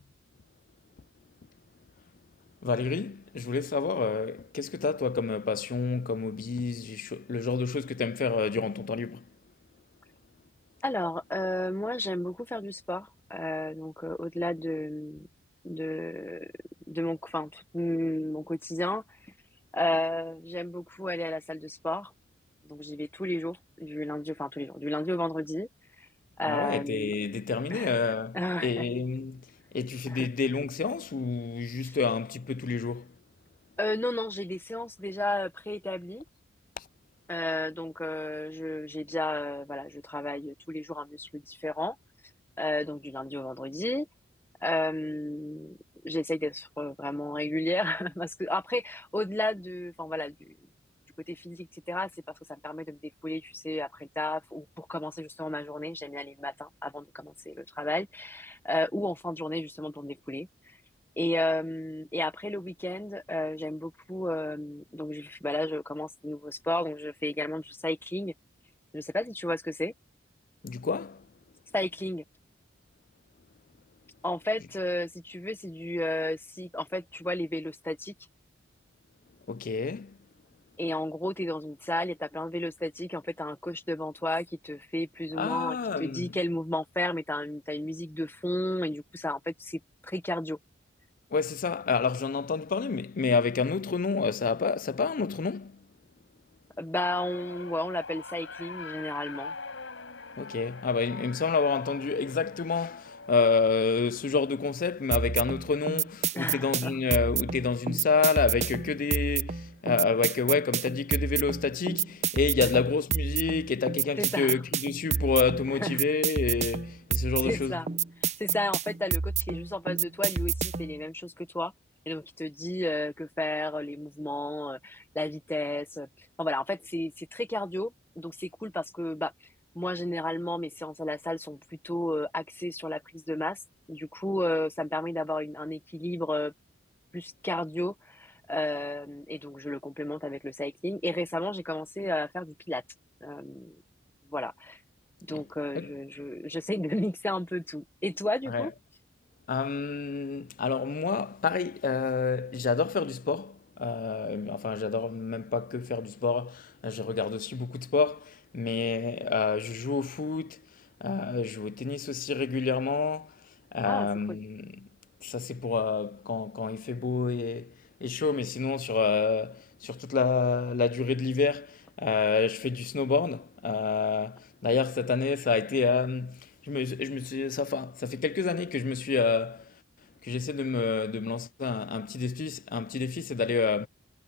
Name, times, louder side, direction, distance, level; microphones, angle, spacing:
voice 1, 2.6-9.2 26.5-29.4 29.7-33.1 70.6-71.2 79.5-80.2 85.3-86.3 91.3-95.8 100.4-117.8 145.3-145.4 145.7-145.9 148.5-148.7 149.5-160.6 161.0-163.3 163.7-164.9 165.2-167.7 168.0-179.7 180.2-183.9, left 5 dB, 45° left, 0.4 m, -28 dB
voice 2, 10.8-15.3 15.6-16.5 16.9-19.0 19.7-22.1 22.6-25.7 26.0-26.1 26.4-27.1 27.7-28.0 28.3-28.9 30.1-30.3 31.8-31.9 33.8-36.2 37.3-42.0 42.6-44.1 44.6-45.8 46.0-50.5 51.3-52.1 52.5-60.5 61.2-68.3 68.9-69.9 71.7-72.2 74.2-78.1 80.8-90.6 96.8-99.5 106.3-106.9 114.2-114.6 115.7-115.9 117.4-117.9 118.4-121.7 122.1-129.3 129.7-133.6 133.9-136.5 137.1-142.8 143.2-143.8 144.3-144.8 145.3-148.7 163.8-164.4, left 1 dB, 10° left, 1.1 m, -33 dB
sound 1, 97.1-107.5 107.8-108.3 109.4-109.5, left 4 dB, 80° left, 7.1 m, -45 dB
sound 2, 105.1-121.0, right 6 dB, 35° right, 0.7 m, -30 dB
head